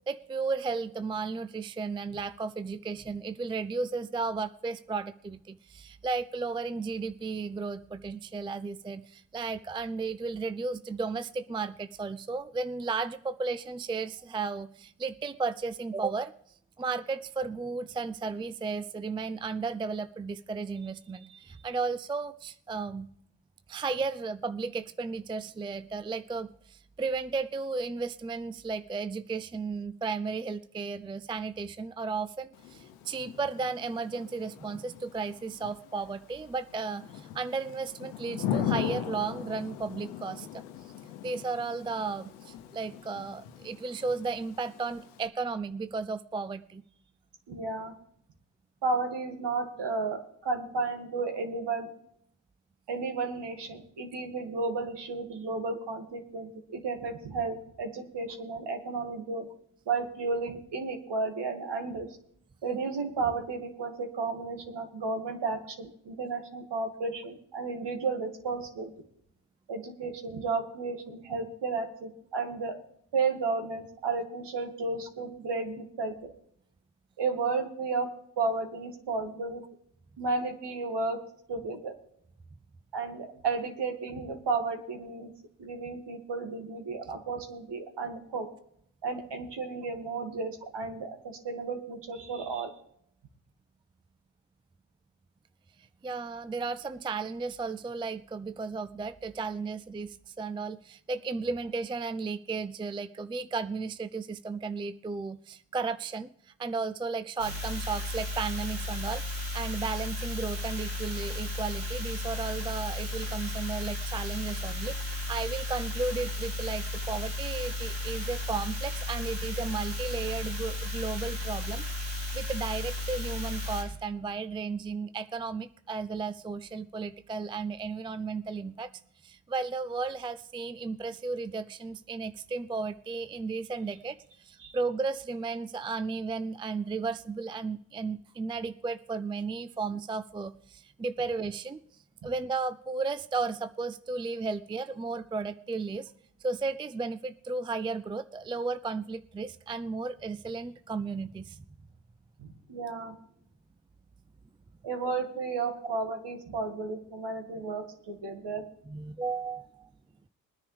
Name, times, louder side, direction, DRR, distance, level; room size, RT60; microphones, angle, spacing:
voice 1, 0.1-16.3 16.8-23.1 23.7-40.7 41.2-46.8 95.8-109.2 109.5-121.9 122.3-128.9 129.2-141.8 142.2-146.1 146.4-151.6 158.9-159.9, right 4 dB, 10° right, 14 dB, 0.4 m, -34 dB
Thunder / Rain, 32.5-45.3, left 9 dB, 80° left, 0.9 m, -39 dB
voice 2, 47.5-47.9 48.8-51.9 52.9-59.5 59.9-62.2 62.6-68.9 69.7-72.8 73.1-76.3 77.2-79.6 80.2-81.2 81.5-82.0 82.9-85.3 85.6-88.5 89.0-92.7 134.6-134.8 152.4-153.1 154.8-158.7, right 4 dB, 60° right, 5 dB, 2.3 m, -33 dB
sound 1, 107.4-123.8, left 2 dB, 75° right, 5.7 m, -34 dB
21.0 x 10.0 x 3.5 m, 0.72 s
hypercardioid pair, 45°, 47 cm